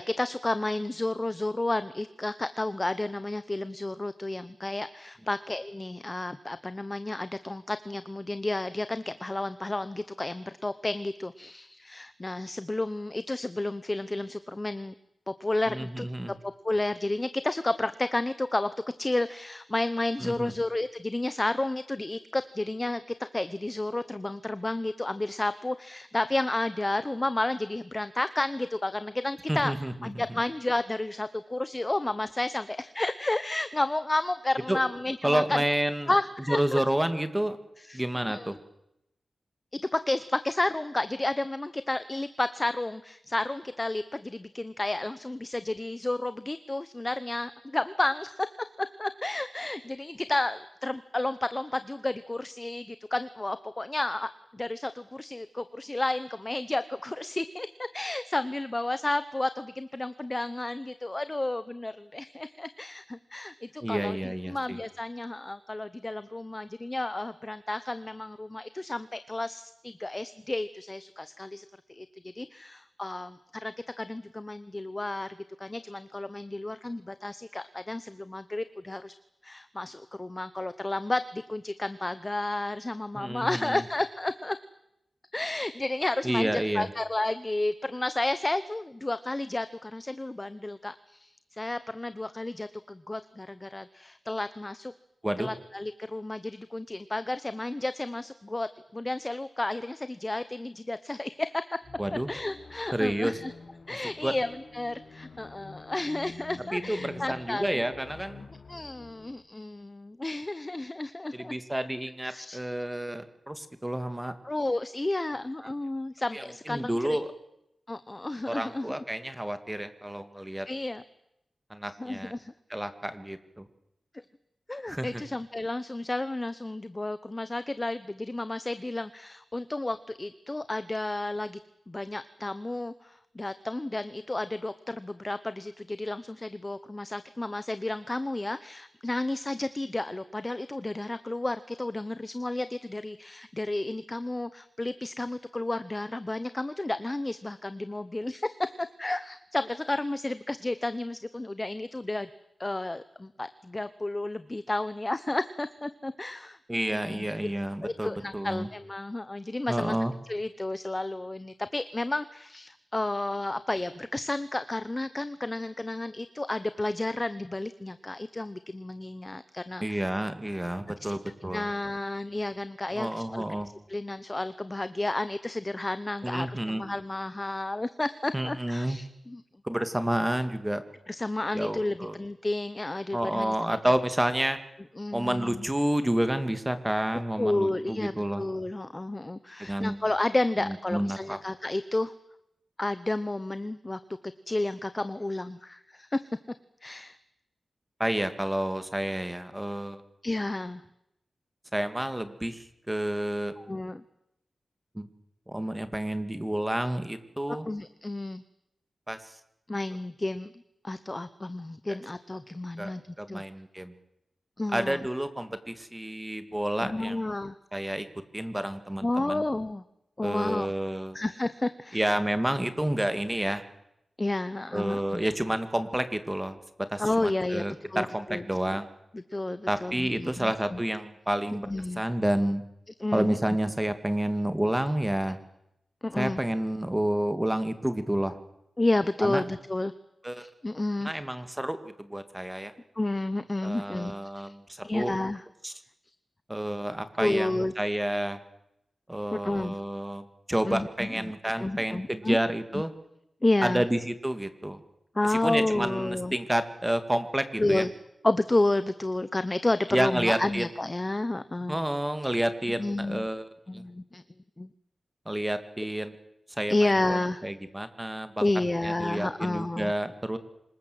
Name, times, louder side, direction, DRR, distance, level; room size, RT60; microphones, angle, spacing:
voice 1, 0.0-14.9 15.3-29.7 30.0-35.6 36.1-36.8 37.9-38.0 38.3-38.6 39.7-72.1 72.3-75.3 75.6-79.1 79.4-84.6 85.3-94.9 95.4-101.8 102.1-103.5 103.9-107.8 108.7-111.5 112.2-112.6 114.4-117.2 117.9-118.9 120.7-121.0 122.0-122.5 124.7-131.6 131.9-152.3 152.6-156.6 156.9-157.3 157.8-160.0 160.3-170.0 171.5-173.4 173.9-179.4 181.1-183.5 185.0-185.7 187.4-192.1 192.8-196.3 196.8-197.2 200.2-200.8 203.6-204.0 207.5-208.4 209.7-213.0 213.3-213.4 214.6-215.0 216.8-217.6 219.0-219.8 220.2-220.7 221.1-222.1 224.2-225.0 227.0-227.6 227.9-228.0 228.3-228.8 229.1-230.8 231.7-232.0 233.0-233.4 236.0-236.4 238.8-239.9 240.3-241.1 243.0-244.5 244.8-245.4 247.2-247.7 249.3-249.8 250.6-251.2 251.6-252.4 253.4-253.8 255.1-256.3 257.6-257.9 258.2-261.8 262.8-263.3 263.7-264.2 264.6-264.7 266.7-267.4 268.4-269.9, left 2 dB, 25° left, 13 dB, 0.9 m, -31 dB
voice 2, 15.7-16.3 20.2-20.5 29.5-30.4 34.7-34.8 35.2-36.1 36.5-37.6 37.9-38.6 63.8-64.8 83.1-83.8 86.2-86.9 95.2-95.5 102.0-102.3 102.9-103.4 103.9-104.4 106.7-108.4 111.3-114.3 115.6-115.7 116.3-117.3 118.5-120.7 121.7-122.3 122.7-123.7 124.9-125.2 156.7-158.7 159.7-160.1 169.8-171.7 173.0-173.7 176.2-176.8 178.3-179.0 179.6-180.8 181.5-182.2 183.1-184.6 185.1-188.5 189.6-190.0 190.6-191.4 198.0-200.0 201.7-203.5 204.9-205.1 205.5-207.7 209.1-209.4 211.9-212.0 212.8-213.9 214.7-217.2 217.7-218.1 218.3-219.4 220.2-221.2 221.9-223.6 224.7-226.6 226.9-228.9 229.7-231.7 232.0-232.6 233.1-235.4 236.2-238.4 239.2-239.4 240.2-240.5 241.0-242.7 243.6-245.2 245.6-245.7 246.5-248.4 249.1-252.9 253.6-254.8 255.2-257.8 259.9-260.7 261.7-263.8 265.3-266.1 266.5-268.4 268.8-270.4, right 1 dB, 10° right, 10 dB, 2.1 m, -30 dB
sound 1, 101.8-109.5, left 4 dB, 60° left, 1.6 m, -48 dB
26.0 x 20.5 x 7.8 m, 0.82 s
wide cardioid pair, 105°, 0 cm